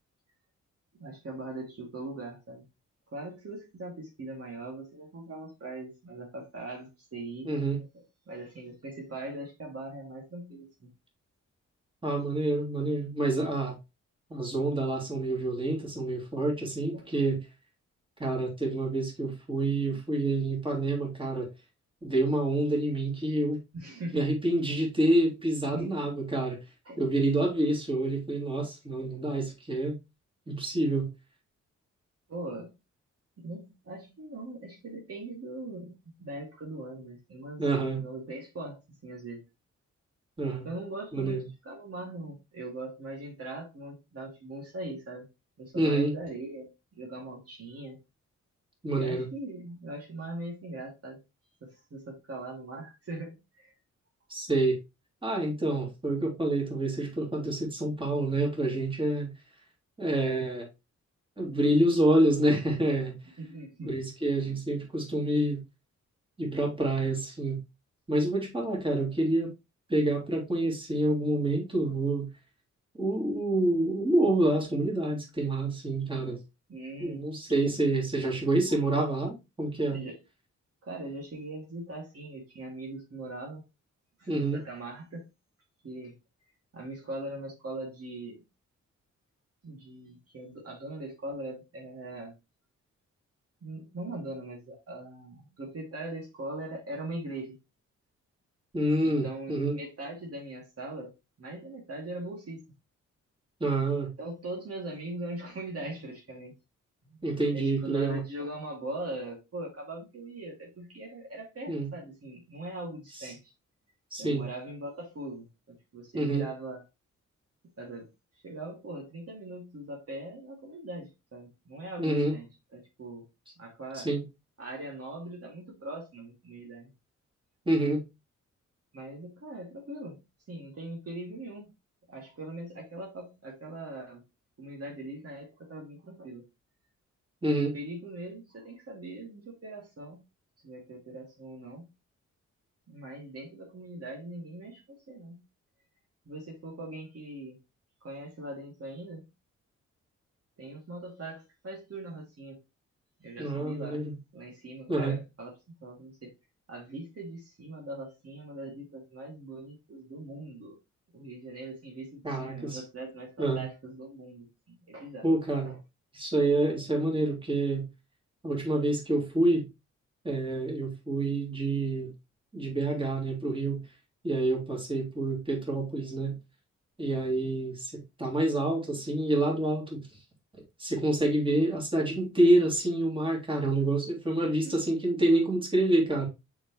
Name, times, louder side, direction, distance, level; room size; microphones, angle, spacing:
voice 1, 1.0-2.6 3.1-7.5 8.3-10.9 16.9-17.1 23.7-24.3 25.6-25.9 26.8-27.0 32.3-32.7 33.4-35.9 36.2-39.4 40.6-45.3 45.6-48.0 49.0-51.2 51.6-53.7 60.1-60.4 63.4-64.0 76.7-77.2 78.7-78.8 79.9-80.2 80.8-83.6 84.2-85.3 85.8-86.1 86.7-88.4 89.6-92.3 93.6-97.6 99.0-102.7 104.2-106.5 107.1-107.2 107.5-113.5 114.2-116.8 117.8-118.1 118.4-122.5 122.7-123.3 123.6-124.1 124.6-126.9 128.9-130.2 130.5-131.7 132.1-134.2 134.6-136.4 137.7-140.2 140.6-141.9 142.9-145.4 146.2-147.6 148.0-149.3 150.6-152.6 153.2-154.0 154.3-155.5 155.8-156.3 156.7-160.8 161.1-165.2 165.6-165.8 184.4-184.8, right 2 dB, 50° right, 2.6 m, -41 dB
voice 2, 7.4-7.8 12.0-13.8 14.3-17.5 18.2-21.5 22.0-23.6 24.1-26.6 27.0-30.0 30.5-31.1 37.6-38.0 40.4-40.7 41.1-41.5 45.7-46.2 48.8-49.3 54.3-54.8 55.2-59.3 60.0-60.6 61.4-63.2 63.8-65.6 66.4-67.6 68.1-69.5 69.9-72.3 73.0-76.4 77.0-80.0 84.3-84.6 98.7-99.8 103.6-104.1 107.2-108.2 111.7-111.9 113.2-113.3 114.1-114.5 116.1-116.5 122.0-122.4 123.9-124.2 127.6-128.0 137.4-137.7 153.4-154.1 154.9-155.2 162.2-162.8 163.4-163.6 165.2-165.8 166.1-167.9 168.4-169.7 170.2-172.1 172.5-173.8 174.2-176.4 177.0-180.1 180.8-186.3, right 2 dB, 15° right, 3.2 m, -27 dB
6.1 x 5.0 x 3.2 m
cardioid pair, 75°, 31 cm